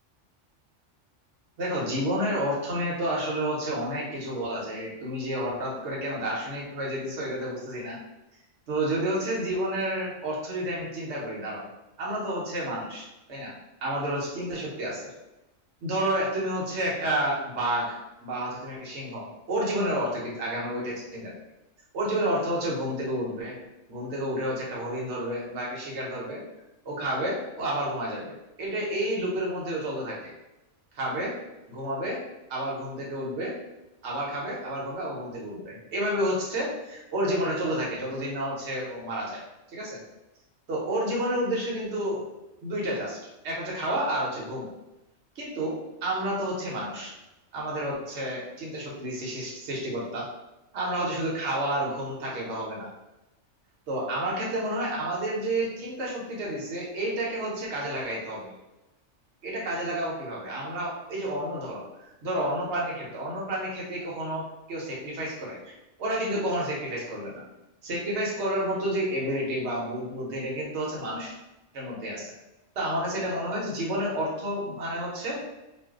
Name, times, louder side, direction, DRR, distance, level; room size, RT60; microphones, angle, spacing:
voice 1, 1.6-8.0 8.7-11.6 12.0-13.5 13.8-15.1 15.8-21.3 21.9-23.6 23.9-26.4 26.8-30.3 31.0-31.3 31.7-32.2 32.5-33.5 34.0-39.4 39.7-40.0 40.7-42.2 42.6-43.2 43.4-44.7 45.4-47.1 47.5-50.3 50.7-52.9 53.9-58.5 59.4-67.4 67.8-71.3 71.7-72.3 72.8-75.4, right 1 dB, 65° right, -4 dB, 1.1 m, -30 dB
2.6 x 2.4 x 3.5 m, 0.97 s
omnidirectional pair, 1.3 m